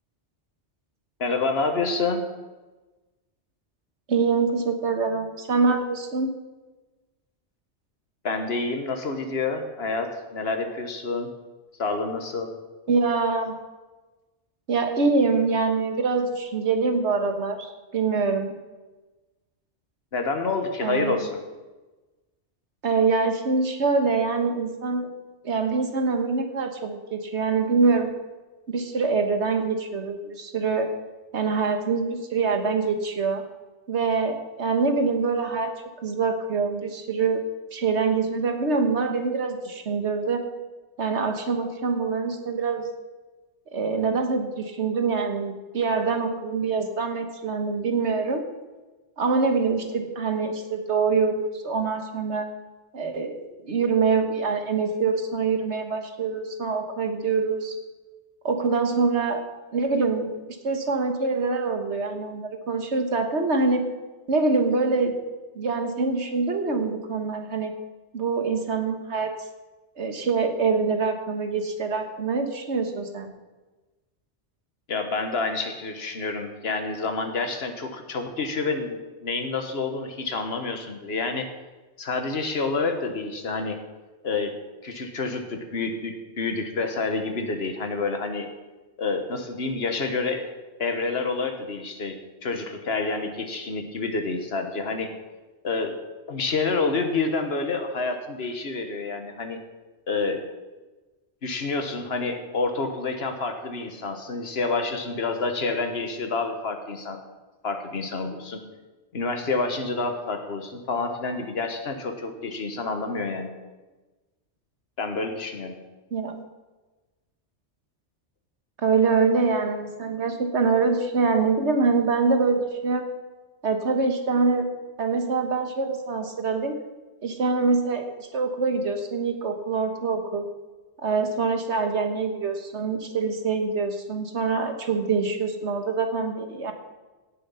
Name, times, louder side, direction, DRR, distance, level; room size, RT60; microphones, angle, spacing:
voice 1, 1.2-2.2 8.2-11.3 11.8-12.5 20.1-21.4 74.9-81.5 82.0-83.8 84.2-84.5 84.8-88.5 89.0-90.5 90.8-95.1 95.6-96.0 96.3-99.6 100.1-100.4 101.4-107.2 107.6-108.6 109.1-113.5 115.0-115.8, left 3 dB, 60° left, 6 dB, 1.6 m, -28 dB
voice 2, 4.1-6.3 12.9-13.5 14.7-18.5 20.8-21.3 22.8-25.1 25.4-28.1 28.7-30.9 31.3-33.4 33.9-35.7 36.0-37.4 37.7-40.4 41.0-42.9 43.7-48.4 49.2-52.5 52.9-53.4 53.6-57.8 58.4-59.4 59.7-60.3 60.6-63.9 64.3-65.1 65.5-67.7 68.1-69.3 70.0-73.3 116.1-116.4 118.8-123.1 123.6-124.7 125.0-126.8 127.2-130.5 131.0-136.7, right 4 dB, 75° right, 6 dB, 1.6 m, -24 dB
17.0 x 7.1 x 5.6 m, 1.2 s
omnidirectional pair, 1.2 m